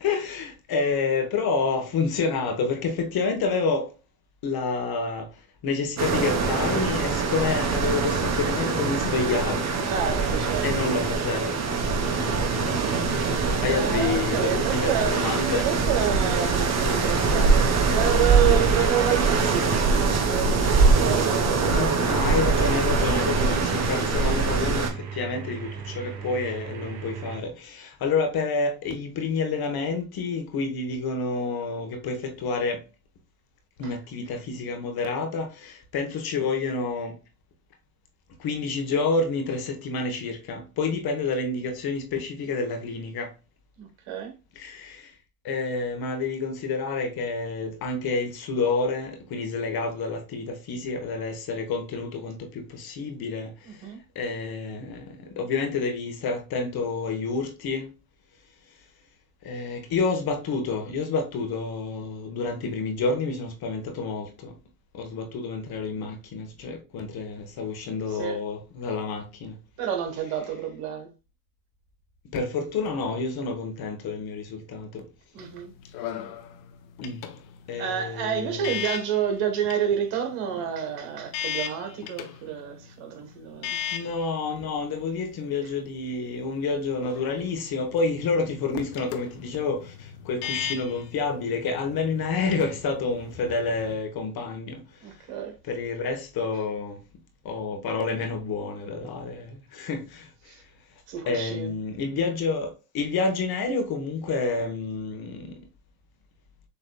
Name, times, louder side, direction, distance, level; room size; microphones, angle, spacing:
voice 1, 0.0-3.9 4.4-5.3 5.6-9.7 10.6-11.6 13.6-15.7 21.7-32.8 33.8-37.1 38.4-43.3 44.6-45.0 45.4-53.5 54.1-57.9 59.4-64.5 64.9-69.5 72.3-75.0 77.0-77.2 77.7-78.8 83.9-89.9 90.3-94.8 95.7-97.0 97.4-100.2 101.3-105.5, left 4 dB, 50° left, 1.3 m, -28 dB
sound 1, 6.0-24.9, right 4 dB, 35° right, 1.2 m, -23 dB
voice 2, 9.8-10.6 13.7-15.2 15.6-17.6 17.9-22.1 43.8-44.3 53.6-54.0 68.1-68.4 69.8-71.1 75.3-75.7 77.8-83.8 95.0-95.5 100.5-100.6 101.1-101.7, right 9 dB, 75° right, 1.5 m, -29 dB
sound 2, 22.0-27.4, right 7 dB, 55° right, 1.4 m, -37 dB
sound 3, 75.4-93.9, left 9 dB, 80° left, 0.9 m, -39 dB
6.8 x 3.2 x 2.3 m
supercardioid pair, 95°, 47 cm